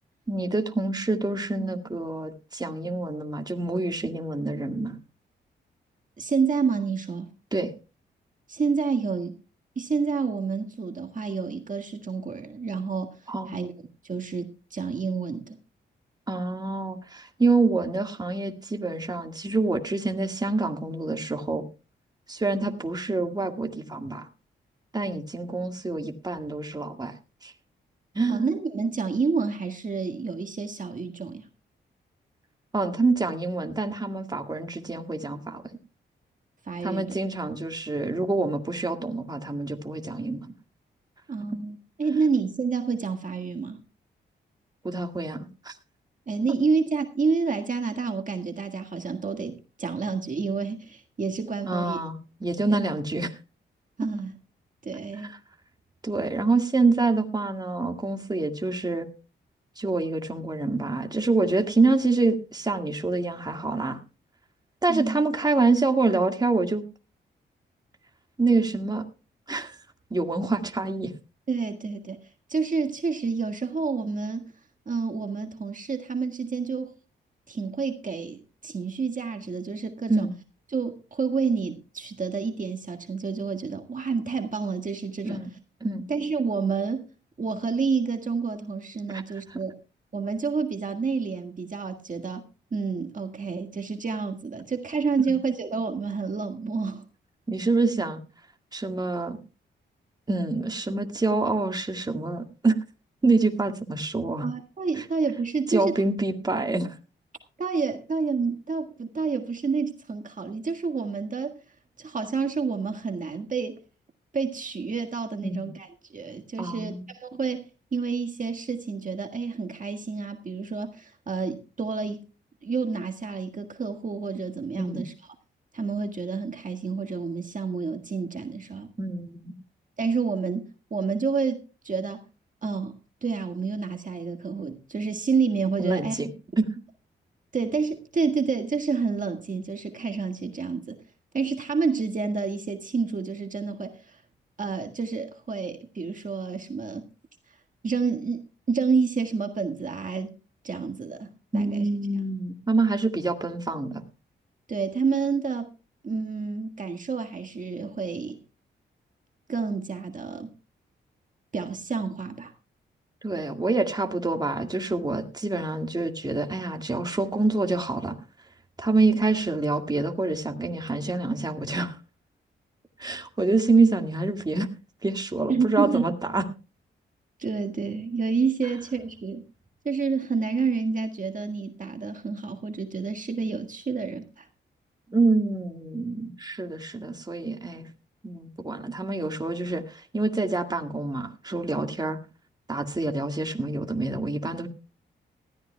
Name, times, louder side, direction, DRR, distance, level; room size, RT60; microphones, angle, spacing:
voice 1, 0.3-5.0 7.5-7.7 13.3-13.6 16.3-21.6 22.3-24.3 24.9-27.1 27.4-27.5 28.1-28.5 32.7-35.6 36.8-40.5 44.8-45.8 51.6-53.3 55.2-55.4 56.0-59.1 59.8-64.0 64.8-66.8 68.4-69.0 69.5-69.8 70.1-71.1 80.1-80.3 85.3-85.5 85.8-86.0 89.1-89.2 89.5-89.6 97.5-98.2 98.7-99.4 100.3-102.8 103.2-104.5 105.0-105.1 105.7-106.9 115.4-115.7 116.6-117.1 124.8-125.1 129.0-129.6 135.8-136.3 136.6-136.7 151.5-154.0 163.2-168.2 168.8-172.0 173.0-174.7 175.0-176.4 185.1-187.9 188.2-192.2 192.7-194.7, right 3 dB, 20° right, 5 dB, 1.9 m, -26 dB
voice 2, 6.2-7.3 8.5-9.4 9.8-13.1 13.5-13.7 14.0-15.6 28.3-31.5 36.7-37.2 41.3-43.8 46.3-52.0 52.7-52.8 54.0-54.3 54.8-55.3 64.9-65.2 71.5-72.2 72.5-74.5 74.9-76.9 77.5-80.3 80.7-85.5 86.1-87.1 87.4-89.7 90.1-92.4 92.7-97.1 104.4-106.0 107.6-111.5 112.0-113.8 114.3-117.7 117.9-122.2 122.6-125.1 125.7-128.9 130.0-132.2 132.6-132.9 133.2-136.2 137.5-141.0 141.3-144.2 144.6-147.0 147.8-148.4 148.7-150.3 150.6-151.9 154.7-155.7 156.0-158.4 159.5-160.5 161.5-162.5 175.5-176.0 177.4-179.4 179.9-184.5, right 5 dB, 45° right, 4 dB, 1.6 m, -29 dB
18.5 x 14.0 x 2.2 m, 0.31 s
cardioid pair, 70°, 19 cm